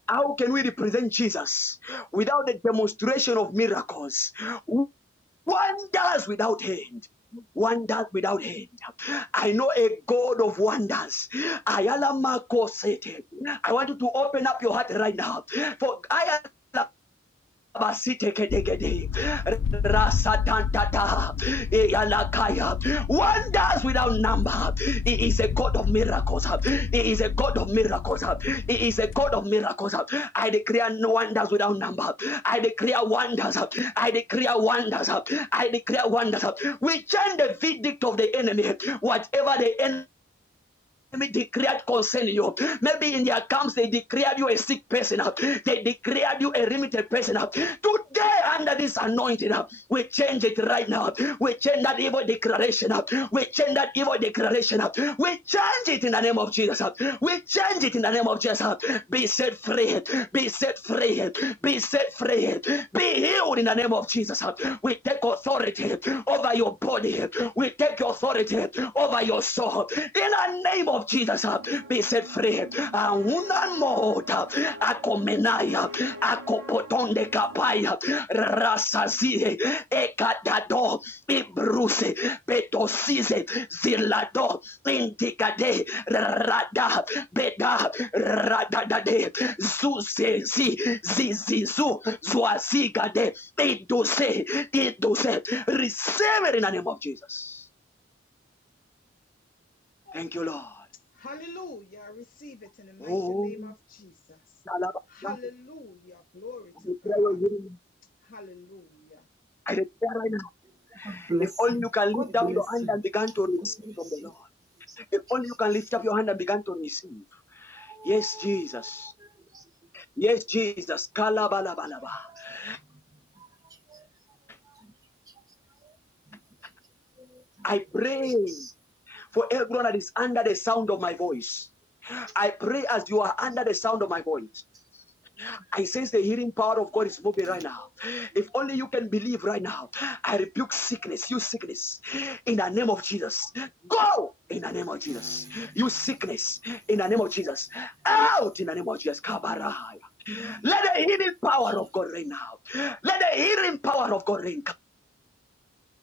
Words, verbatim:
How can we represent Jesus without the demonstration of miracles? Wonders without end. Wonders without end. I know a God of wonders. I want you to open up your heart right now. For I am Basite kedegede, rasa tantata, eyalakaya. Wonders without number. He is a God of miracles. He is a God of miracles. He is a God of miracles. I declare no wonders without number. I declare wonders. I declare wonders. I declare wonders. We change the verdict of the enemy. Whatever the enemy declared concerning you. Maybe in their camps they declared you a sick person. They declared you a limited person. Today, under this anointing, we change it right now. We change that evil declaration. We change that evil declaration. We change it in the name of Jesus. We change it in the name of Jesus. Be set free. Be set free. Be set free. Be healed in the name of Jesus. We take authority over your body. We take authority over your soul. In the name of Jesus, be set free. Una mota akomenaya akopotonde kapaya rasazie ekadado ibruse betosize zilado indicade rada beda radadade zuzezi zizizu zwazigade iduse iduse. Receive it in the name of Jesus. Thank you, Lord. Hallelujah. Receive it in the mighty oh. name of Jesus. Hallelujah. Glory to God. Hallelujah. I declare right now, if only you can lift up your hand and begin to receive from the Lord. If only you can lift up your hand and begin to receive. Yes, Jesus. Yes, Jesus. Kalabalabalaba. I pray for everyone that is under the sound of my voice. I pray as you are under the sound of my voice. I sense the healing power of God is moving right now. If only you can believe right now. I rebuke sickness, you sickness, in the name of Jesus. Go in the name of Jesus. You sickness, in the name of Jesus. Out in the name of Jesus. Kabaraya. Let the healing power of God reign now. Let the healing power of God reign.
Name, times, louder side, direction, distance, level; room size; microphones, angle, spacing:
voice 1, 0.0-4.9 5.5-7.0 7.3-16.4 16.7-16.9 17.7-40.1 41.1-97.7 100.1-100.8 103.0-103.7 104.7-104.9 105.2-105.3 106.9-107.7 109.7-110.5 111.0-111.1 111.6-114.3 115.0-117.2 117.6-119.1 119.9-122.8 127.6-128.7 129.1-131.7 132.0-134.5 135.4-149.9 150.3-154.7, left 2 dB, 10° left, 0.4 m, -26 dB
sound 1, 18.5-29.4, left 6 dB, 85° left, 0.3 m, -28 dB
sound 2, 71.4-77.8, right 1 dB, 75° right, 0.8 m, -42 dB
voice 2, 100.0-100.5 101.1-104.4 105.2-107.4 108.2-109.3, left 3 dB, 45° left, 0.8 m, -44 dB
voice 3, 110.9-113.0 113.4-114.3 114.7-115.0 115.3-115.9 117.7-119.7 121.3-125.0 125.3-125.4 125.8-126.0 126.3-126.7 127.2-127.7 128.0-128.7 129.1-129.2 131.2-131.3 132.2-132.4 136.7-138.1 140.9-141.5 142.3-142.4 142.9-143.1 145.0-146.2 149.3-149.7 150.3-150.7 151.6-151.9, right 2 dB, 20° right, 0.7 m, -41 dB
4.1 x 2.9 x 3.9 m
head